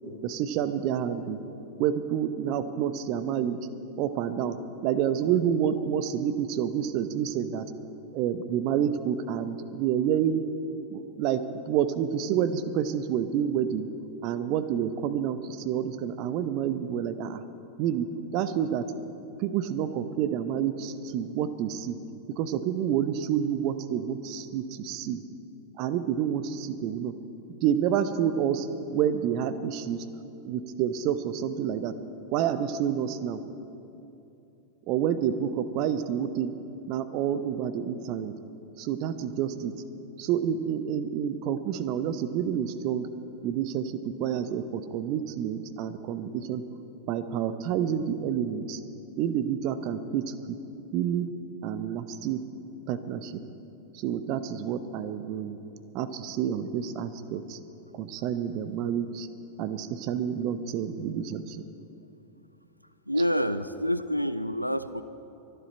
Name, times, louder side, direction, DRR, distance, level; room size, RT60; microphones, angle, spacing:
voice 1, 0.2-1.4 1.8-3.6 4.0-7.6 8.1-10.4 10.9-13.9 14.2-17.4 17.8-18.1 18.3-18.9 19.4-22.0 22.3-25.2 25.8-27.1 27.6-28.7 28.9-30.0 30.4-32.0 32.3-33.4 34.9-36.5 36.9-38.3 38.8-39.7 40.2-43.1 43.4-46.6 47.1-48.8 49.2-50.6 50.9-51.3 51.6-52.4 52.9-53.4 53.9-55.6 55.9-57.6 57.9-59.3 59.6-61.6, right 9 dB, 40° right, 12 dB, 0.8 m, -28 dB
voice 2, 63.1-65.0, equal, 90° left, 13 dB, 0.4 m, -27 dB
23.5 x 10.5 x 4.3 m, 2.9 s
figure-of-eight pair, 90°, 0 cm